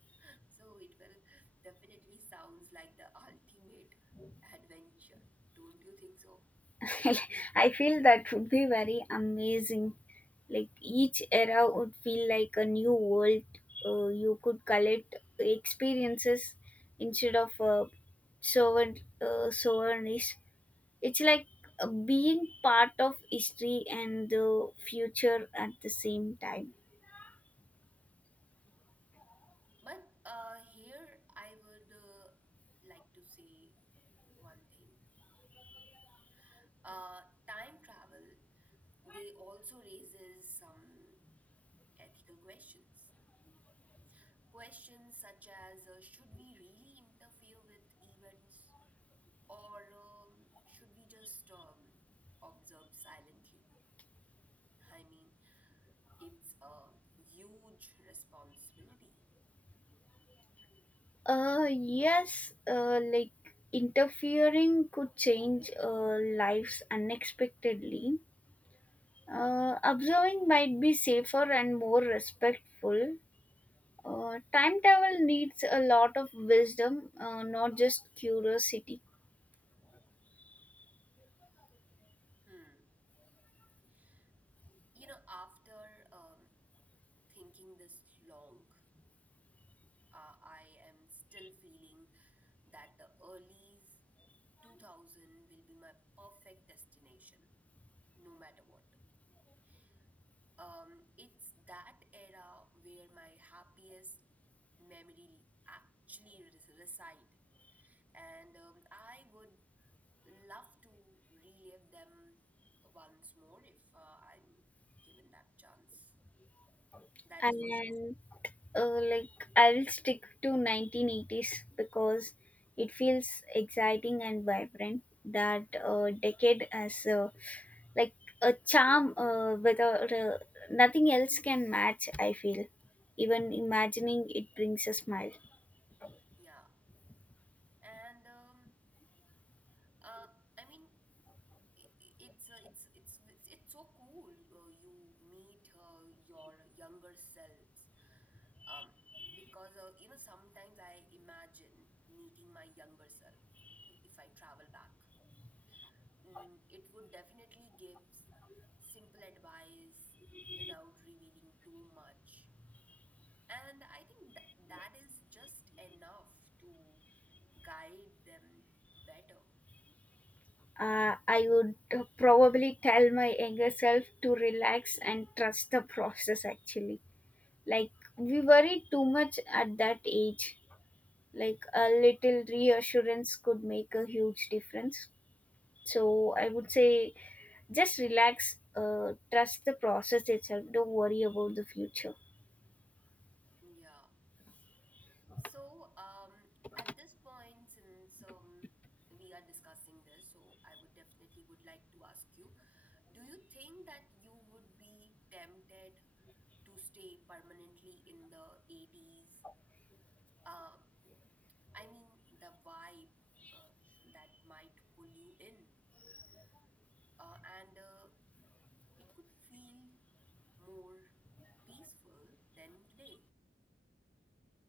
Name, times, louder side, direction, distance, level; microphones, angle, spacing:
voice 1, 0.2-4.1 4.4-6.4 29.8-32.5 32.8-35.1 36.3-38.8 39.0-41.2 42.0-43.1 44.1-48.7 49.5-52.0 52.4-53.7 54.8-55.9 56.2-59.2 79.5-79.9 81.5-81.7 82.4-86.5 87.3-88.8 90.1-94.0 94.6-97.5 98.1-98.9 99.6-100.0 100.6-104.2 104.8-109.9 110.2-112.4 112.8-114.7 115.0-116.1 117.2-117.9 136.4-136.8 137.8-138.8 139.7-141.0 141.8-149.0 149.3-155.1 155.7-158.2 158.8-160.1 160.5-162.5 163.5-167.3 167.5-169.5 193.6-194.2 195.0-195.1 195.4-198.8 199.1-206.0 206.6-209.4 210.4-211.3 211.7-213.2 213.5-215.8 216.3-216.6 217.2-218.2 219.0-220.0 220.6-221.2 221.7-223.3, right 1 dB, 10° right, 3.4 m, -57 dB
voice 2, 6.8-9.9 10.5-13.4 13.7-15.0 15.4-16.5 17.0-17.9 18.4-20.3 21.0-21.4 21.8-26.7 27.1-27.3 35.7-35.8 61.3-63.3 63.7-68.2 69.3-73.2 74.0-79.0 117.4-118.1 118.7-119.3 119.6-122.3 122.8-127.7 128.0-128.1 128.4-132.7 133.2-135.4 136.0-136.1 148.6-148.8 160.3-160.7 170.8-177.0 177.7-177.9 178.2-180.5 181.3-185.1 185.9-192.1, left 1 dB, 10° left, 0.4 m, -30 dB
head